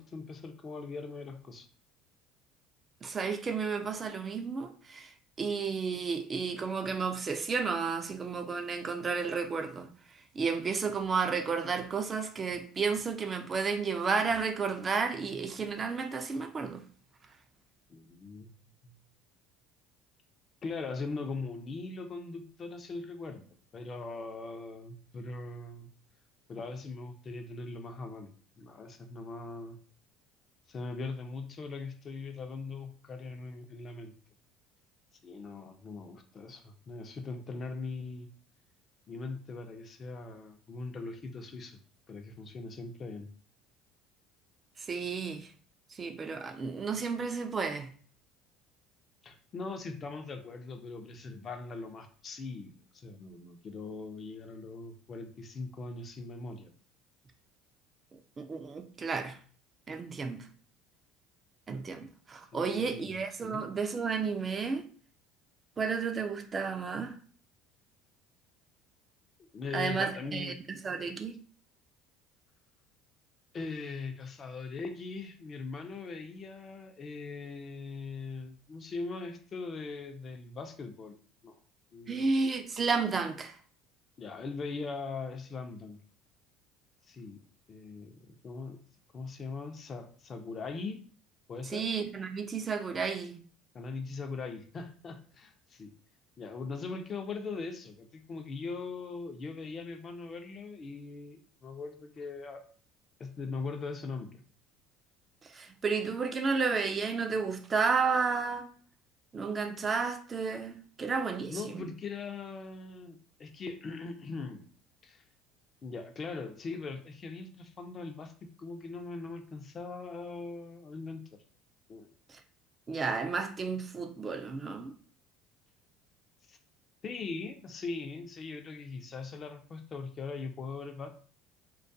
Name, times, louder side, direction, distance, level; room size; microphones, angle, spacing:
voice 1, 0.0-1.7 17.9-18.5 18.8-18.9 20.6-23.4 23.7-25.9 26.5-28.3 28.6-29.8 30.7-34.1 35.2-38.3 39.1-41.8 42.1-43.3 49.2-52.7 53.0-56.7 62.5-63.6 69.5-70.6 73.5-81.1 81.4-81.6 81.9-82.3 84.2-86.0 87.1-87.4 87.7-88.8 89.1-91.0 91.5-91.9 93.7-95.9 96.4-102.6 103.2-104.4 111.5-114.6 115.0-115.2 115.8-121.3 121.9-122.1 126.5-126.6 127.0-131.1, left 4 dB, 40° left, 0.4 m, -40 dB
voice 2, 3.0-5.1 5.4-9.9 10.3-16.9 44.8-45.5 46.0-47.9 58.4-59.4 59.9-60.5 61.7-64.9 65.8-67.2 69.7-70.5 70.8-71.4 82.1-83.6 91.7-93.4 105.4-108.7 109.3-111.9 122.3-122.4 122.9-124.9, right 5 dB, 30° right, 0.3 m, -32 dB
2.3 x 2.2 x 2.5 m
supercardioid pair, 90°, 0 cm